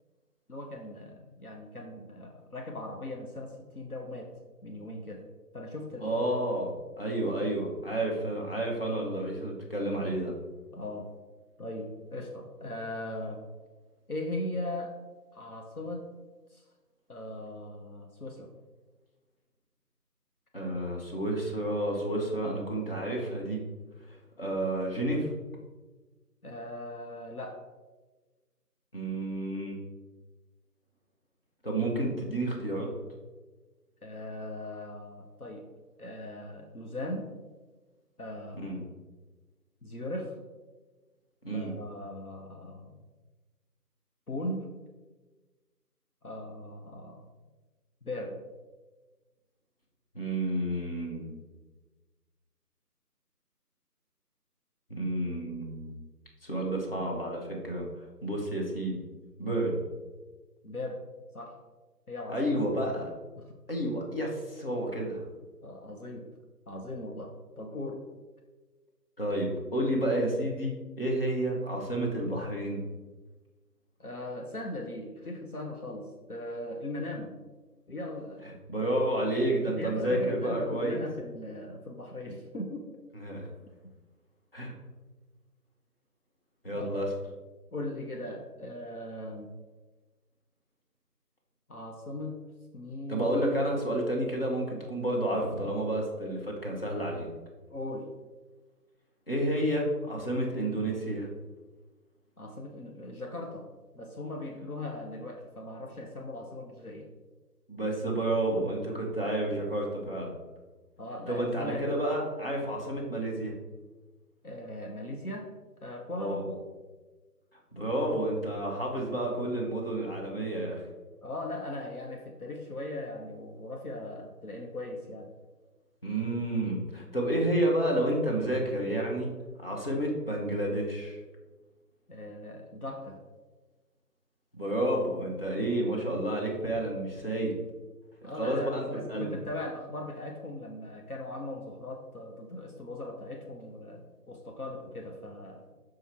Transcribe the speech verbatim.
اللي هو كان يعني كان راكب عربيه من سنه ستين ده ومات من يومين كده، فانا شفت ال- اه ايوه ايوه عارف انا عارف انا الرئيس اللي بتتكلم عليه ده. اه طيب قشطه. آه ايه هي عاصمه آه سويسرا؟ آه سويسرا سويسرا انا كنت عارفها دي. آه جنيف. آه لا. مم. طب ممكن تديني اختيارات؟ آه طيب، آه لوزان، آه مم. زيورخ، مم. آه بون، آه بيرن. مم. مم. السؤال ده صعب على فكرة. بص يا سيدي، بيرن. بيرن صح، هي العاصمة. ايوه بقى، ايوه يس هو كده. آه عظيم، عظيم والله. طب قول. طيب قول لي بقى يا سيدي، ايه هي عاصمة البحرين؟ آه سهلة دي، شيخ سهلة خالص. آه المنامة. هي برافو عليك، ده انت هي المنامة مذاكر بقى المنامة كلها في كويس. ال- في البحرين. يلا آه اسأل. قول لي كده. آه عاصمة طب مين؟ اقول لك انا سؤال تاني كده ممكن تكون برضو عارفه، طالما بقى اللي فات كان سهل عليك. قول. ايه هي عاصمة اندونيسيا؟ عاصمة إن- جاكرتا، بس هما بينقلوها دلوقتي فما اعرفش هيسموا العاصمة الجديدة ايه. بس برافو، انت كنت عارف جاكرتا فعلا. اه لا طب انت على كده الاسماء. بقى عارف عاصمة ماليزيا؟ آه ماليزيا، آه اه كوالالمبور. برافو، انت حافظ بقى كل المدن العالمية يا اخي. اه لا انا يعني في التاريخ شوية يعني، وجغرافيا تلاقيني كويس يعني. امم طب ايه هي بقى لو انت مذاكر يعني عاصمة بنجلاديش؟ آه دكة. برافو، انت ايه ما شاء الله عليك فعلا مش سايب. اه لا خلاص لا بقى بس انت بس كنت اسألني. متابع الاخبار بتاعتهم لما كانوا عاملوا مظاهرات ضد رئيسة الوزراء بتاعتهم و- واستقالت وكده، ف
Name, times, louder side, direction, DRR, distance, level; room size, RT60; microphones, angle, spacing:
voice 1, 0.5-4.3 4.6-5.2 5.5-6.2 10.7-11.1 11.6-13.4 14.1-14.9 15.3-16.1 16.5-16.6 17.1-18.5 26.4-27.6 34.0-35.6 36.0-37.3 38.2-38.8 39.8-40.3 41.5-42.9 44.3-44.7 46.2-47.3 48.0-48.4 60.6-61.0 61.3-61.6 62.1-62.4 62.8-63.0 63.4-63.5 65.6-66.3 66.7-68.0 74.0-77.3 77.9-78.6 79.7-82.9 86.7-86.9 87.7-89.5 91.7-92.4 92.7-93.3 97.7-98.1 102.4-103.7 103.9-107.1 111.0-111.9 114.4-115.5 115.8-116.6 121.2-125.3 132.1-133.2 138.2-145.6, left 1 dB, 65° left, 2 dB, 1.0 m, -39 dB
voice 2, 6.0-10.3 20.5-23.6 24.4-25.3 28.9-29.8 31.6-32.9 38.5-38.8 41.4-41.7 50.1-51.3 54.9-56.0 56.4-59.0 59.4-59.8 62.3-63.1 63.7-65.2 69.2-72.8 78.7-81.0 83.1-83.5 84.5-84.7 86.6-87.1 93.1-97.3 99.3-101.3 107.7-110.4 111.3-113.5 116.2-116.4 117.7-120.8 126.0-129.3 129.6-131.2 134.5-137.5 138.2-139.3, right 1 dB, 35° left, -2 dB, 1.1 m, -30 dB
6.3 x 4.7 x 4.3 m, 1.3 s
figure-of-eight pair, 170°, 48 cm